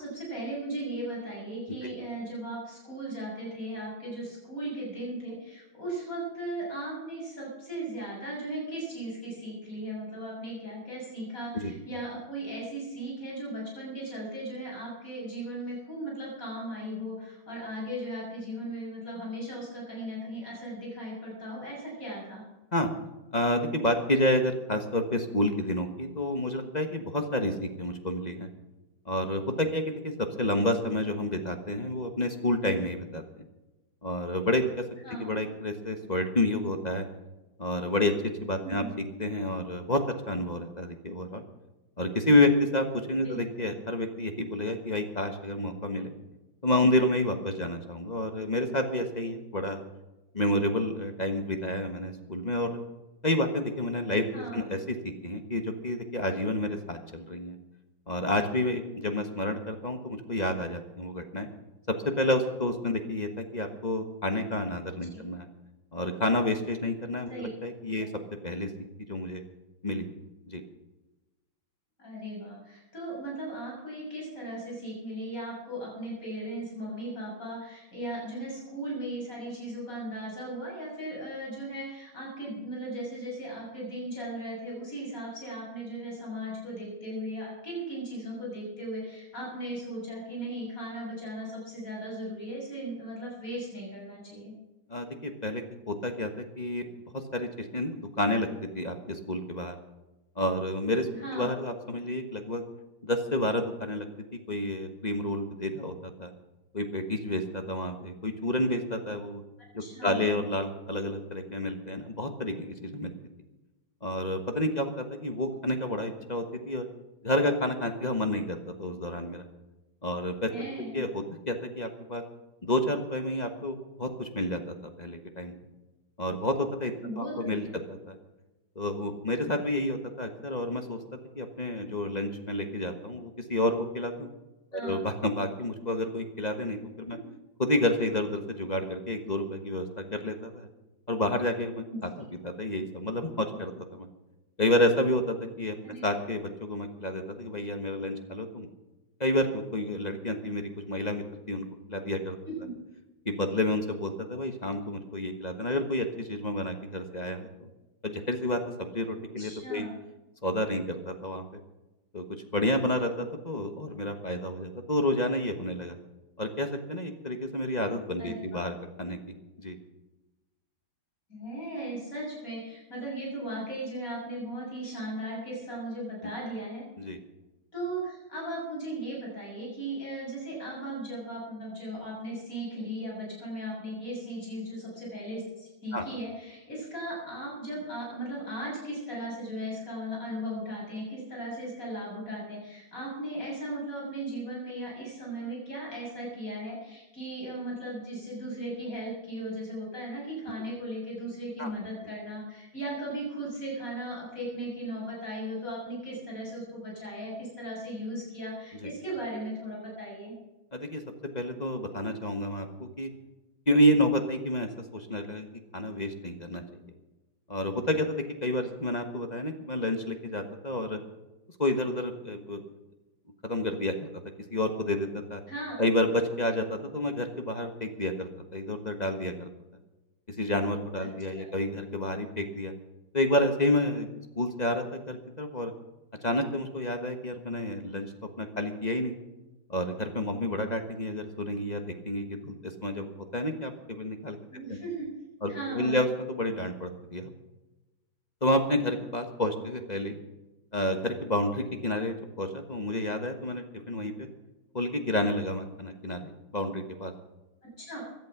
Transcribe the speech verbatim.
सबसे पहले मुझे ये बताइए कि जी। अ, जब आप स्कूल जाते थे, आपके जो स्कूल के दिन थे, उस वक़्त आपने सबसे ज़्यादा जो है किस चीज़ की सीख ली है? मतलब आपने क्या-क्या सीखा जी। या कोई ऐसी सीख है जो बचपन के चलते जो है आपके जीवन में खूब मतलब काम आई हो और आगे जो है आपके जीवन में भी मतलब हमेशा उसका कहीं न कहीं असर दिखाई पड़ता हो, ऐसा क्या था? हाँ, अ, देखिए बात की जाए अगर ख़ास तौर पे स्कूल के दिनों की तो मुझे लगता है कि बहुत सारी सीखें मुझको मिली हैं। और होता क्या है कि देखिए सबसे लंबा समय जो हम बिताते हैं वो अपने स्कूल टाइम में ही बिताते हैं। और बड़े कह सकते हैं कि हाँ, बड़ा एक तरह से स्वर्णिम युग होता है और बड़ी अच्छी-अच्छी बातें आप हुँ, सीखते हैं और बहुत अच्छा अनुभव रहता है देखिए ओवरऑल। और किसी भी व्यक्ति से आप पूछेंगे तो जी, देखिए हर व्यक्ति यही बोलेगा कि भाई काश अगर मौका मिले, तो मैं उन दिनों में ही वापस जाना चाहूँगा और मेरे साथ भी ऐसा ही है। बड़ा मेमोरेबल अ, टाइम बिताया है मैंने स्कूल में और कई बातें देखिए मैंने लाइफ़ लेसन हाँ, ऐसी सीखी हैं कि जो कि देखिए आजीवन मेरे साथ चल रही हैं। और आज भी वे जब मैं स्मरण करता हूँ तो मुझको याद आ जाती हैं वो घटनाएँ। सबसे पहला उस तो उसमें देखिए ये था कि आपको खाने का अनादर नहीं जी, करना है और खाना वेस्टेज नहीं करना है। मुझे सही लगता है कि ये सबसे पहली सीख थी जो मुझे मिली थी। जी। अरे वाह! तो मतलब आपको ये किस तरह से सीख मिली या आपको अपने पेरेंट्स, मम्मी-पापा या जो है स्कूल में ये सारी चीज़ों का अंदाज़ा हुआ या फिर अ, जो है आपके मतलब जैसे-जैसे आपके दिन चल रहे थे उसी हिसाब से आपने जो है समाज को देखते हुए या किन-किन चीज़ों को देखते हुए आपने सोचा कि नहीं खाना बचाना सबसे ज़्यादा ज़रूरी है, इसे मतलब वेस्ट नहीं करना चाहिए? अ, देखिए पहले क्या होता क्या था कि बहुत सारी चीज़ें ना दुकानें लगती थी आपके स्कूल के बाहर और मेरे स्कूल के हाँ, बाहर आप समझ लीजिए कि लगभग दस से बारह दुकानें लगती थी। कोई क्रीम रोल दे रहा होता था, कोई पेटीज़ बेचता था वहाँ पे, कोई चूरन बेचता था वो जो कि अच्छा, काले और लाल अलग-अलग तरह के मिलते हैं ना, बहुत तरीके की चीज़ें मिलती थी। और पता नहीं क्या होता था कि वो खाने का बड़ा इच्छा होती थी और घर का खाना खाने का मन नहीं करता था उस दौरान मेरा। और वैसे तो हैं? देखिए होता क्या था कि आपके पास दो चार रुपए में ही आपको बहुत कुछ मिल जाता था पहले के टाइम पे और बहुत होता था इतना तो वो आपको तो मिल है। जाता था। तो वो मेरे साथ भी यही होता था अक्सर और मैं सोचता था कि अपने जो लंच मैं लेके जाता हूँ, वो किसी और को खिला दूँ और हाँ, बा बाकी मुझको अगर कोई खिला दे नहीं तो फिर मैं खुद ही घर से इधर-उधर से जुगाड़ करके एक दो रुपए की व्यवस्था कर लेता था और बाहर जाके मैं जी। खाता-पीता था यही सब मतलब मौज करता था मैं। कई बार ऐसा भी होता था कि अपने अरे साथ वाह! के बच्चों को मैं खिला देता था कि भाई यार मेरा लंच खा लो तुम। कई बार को कोई लड़कियाँ थी मेरी कुछ महिला मित्र थी उनको खिला दिया करता था, कि बदले में उनसे बोलता था भाई शाम को मुझको ये खिला देना अगर कोई अच्छी चीज़ मैं बना के घर से आया हूँ तो। तो ज़ाहिर-सी बात है सब्ज़ी-रोटी के लिए तो कोई अच्छा, सौदा नहीं करता था वहाँ पे। तो कुछ बढ़िया बना रहता था तो और मेरा फ़ायदा हो जाता, तो रोज़ाना ये होने लगा। और कह सकते हैं ना एक तरीके से मेरी आदत बन गई अरे थी वाह! बाहर का खाने की। जी। है, सच में मतलब ये तो वाक़ई जो है आपने बहुत ही शानदार किस्सा मुझे बता दिया है। जी। तो अब आप मुझे ये बताइए कि अ, जैसे अब आप जब आप मतलब जो आपने सीख ली या बचपन में आपने ये सी चीज़ जो सबसे पहले हाँ, सीखी हाँ। है, इसका आप जब अ, मतलब आज किस तरह से जो है इसका मतलब अनुभव उठाते हैं? किस तरह से इसका लाभ उठाते हैं? आपने ऐसा मतलब अपने जीवन में या इस समय में क्या ऐसा किया है कि अ, मतलब जिससे दूसरे की हेल्प की हो? जैसे होता है ना कि जी। खाने को लेके दूसरे की हाँ, मदद बिल्कुल। करना या कभी खुद से खाना फेंकने की नौबत आई हो, तो आपने किस तरह से उसको बचाया या किस तरह से यूज़ किया? जी। इसके बारे में थोड़ा बताइए। अ, देखिए सबसे पहले तो बताना चाहूँगा मैं आपको कि क्यों ये नौबत आई कि मैं ऐसा सोचने लगा कि खाना वेस्ट नहीं करना चाहिए। और होता क्या था देखिए कई बार जैसे मैंने आपको बताया ना कि मैं लंच लेके जाता था और उसको इधर-उधर अ, ब खत्म कर दिया करता था, किसी और को दे देता था। हाँ, कई बार बच के आ जाता था तो मैं घर के बाहर फेंक दिया करता था, इधर-उधर डाल दिया करता था। किसी जानवर को डाल दिया या अच्छा। कभी घर के बाहर ही फेंक दिया। तो एक बार ऐसे ही मैं स्कूल से आ रहा था घर की तरफ और अचानक से मुझको याद आया कि यार मैंने लंच तो अपना खाली किया ही नहीं और घर पे मम्मी बड़ा डाँटेंगी अगर सुनेंगी या देखेंगी कि धुलते समय जब होता है ना कि आप टिफ़िन निकाल के देते हैं और कुछ मिल हाँ, जाए उसमें तो बड़ी डाँट पड़ती थी। तो मैं अपने घर के पास पहुँचने से पहले ही अ, घर की बाउंड्री के किनारे जब पहुँचा तो मुझे याद आया तो मैंने टिफ़िन वहीं पे खोल के गिराने लगा मैं खाना किनारे बाउंड्री के पास। अच्छा।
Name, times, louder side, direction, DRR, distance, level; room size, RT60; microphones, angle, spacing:
voice 1, 0.0-22.4 35.0-35.4 38.6-38.9 43.2-43.6 54.3-54.6 65.1-65.3 67.3-67.5 68.0-68.1 72.0-94.5 101.1-101.5 109.8-110.4 120.5-121.0 127.0-127.8 134.7-135.0 141.9-142.0 145.8-146.0 152.4-152.7 159.4-159.9 168.2-168.6 171.3-176.9 177.7-210.3 225.5-226.0 231.4-231.6 244.5-245.1 245.5-246.1 257.6-258.0, right 1 dB, 45° left, -3 dB, 7.5 m, -37 dB
voice 2, 23.3-28.5 29.0-33.2 34.0-34.6 35.2-37.1 37.6-38.1 38.4-38.8 39.2-40.0 40.3-41.4 42.0-46.1 46.6-49.8 50.3-52.7 53.2-54.2 54.5-54.9 55.2-57.6 58.1-61.5 62.0-65.5 65.9-68.1 68.4-68.7 69.1-69.4 69.8-70.0 70.5-70.6 94.9-96.8 97.1-98.5 98.7-99.8 100.4-101.1 101.3-102.6 103.0-104.1 104.5-106.3 106.7-109.4 109.7-113.1 114.0-116.9 117.2-119.5 120.0-120.5 120.9-122.2 122.6-124.6 125.0-125.5 126.2-128.2 128.7-131.0 131.3-134.3 134.7-137.2 137.6-140.7 141.1-142.1 142.4-144.1 144.6-145.7 146.0-148.7 149.2-152.4 153.2-157.7 158.0-159.9 160.4-161.5 162.1-162.2 162.5-166.0 166.4-169.2 169.6-169.8 177.0-177.2 185.9-186.0 201.6-201.7 208.8-208.9 210.7-211.0 211.3-213.1 213.7-215.5 215.7-216.6 217.5-221.0 221.6-222.6 223.4-224.1 224.5-225.4 225.8-229.5 230.4-232.7 233.1-235.7 236.2-239.1 239.7-244.4 244.7-244.8 245.4-247.3 248.4-250.2 250.7-254.3 254.7-257.1, left 1 dB, 25° left, 6 dB, 1.2 m, -29 dB
17.0 x 11.0 x 6.0 m, 1.1 s
omnidirectional pair, 2.0 m